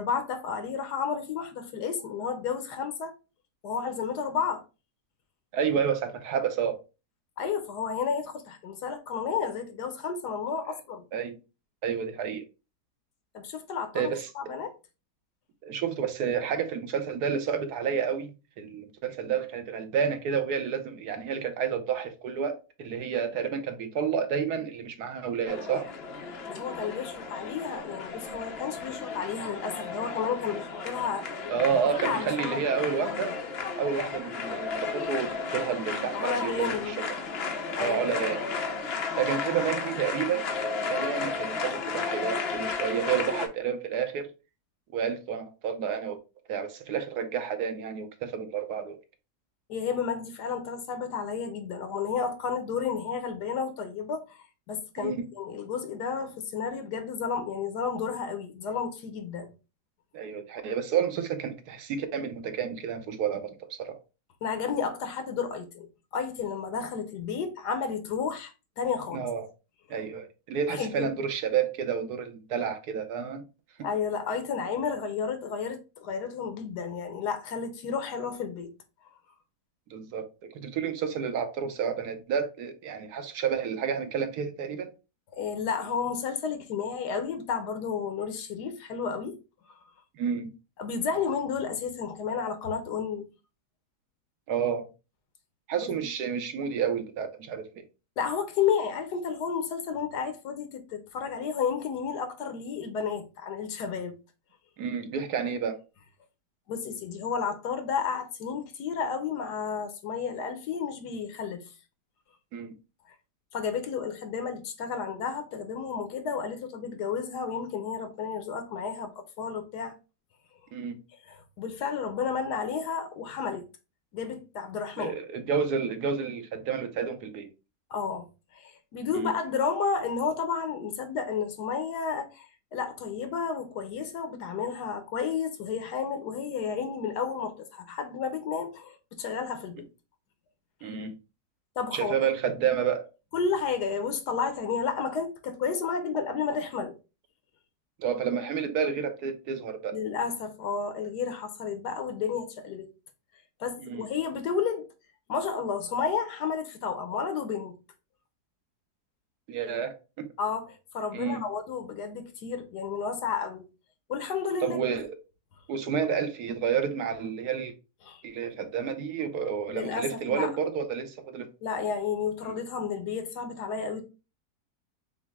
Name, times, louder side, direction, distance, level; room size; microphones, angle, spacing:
voice 1, 0.0-3.1 3.6-4.6 7.4-11.0 13.3-14.7 26.4-32.6 33.0-33.4 34.4-34.6 36.1-37.0 37.8-38.0 49.7-59.5 64.4-65.9 66.1-69.2 70.7-71.1 73.8-78.7 85.3-89.4 90.8-93.3 95.8-95.9 98.2-104.2 106.7-111.6 113.5-120.0 121.3-123.7 124.1-125.1 127.9-128.3 128.5-132.5 132.7-139.9 141.8-142.1 143.3-146.9 149.9-152.9 153.6-154.9 155.3-157.7 160.4-163.7 164.1-164.8 168.0-168.2 169.7-170.5 171.6-174.0, left 6 dB, 80° left, 1.4 m, -32 dB
voice 2, 5.5-6.8 11.1-11.4 11.8-12.4 13.9-14.3 15.6-25.9 31.5-33.3 33.8-37.1 37.8-38.4 39.2-40.5 40.8-44.3 44.9-46.2 46.5-49.0 55.0-55.3 60.1-64.0 69.1-69.5 69.9-73.4 79.9-80.3 80.5-84.9 90.2-90.5 94.5-94.9 95.7-97.8 104.8-105.8 112.5-112.7 120.7-120.9 125.0-127.5 129.1-129.3 140.8-141.1 141.9-143.1 148.0-150.0 153.8-154.0 159.5-160.3 161.1-161.4 164.6-165.1 165.7-167.7 168.2-171.5, right 7 dB, 75° right, 1.2 m, -30 dB
sound 1, 25.5-43.5, left 5 dB, 50° left, 0.8 m, -34 dB
6.0 x 2.1 x 3.4 m
omnidirectional pair, 1.8 m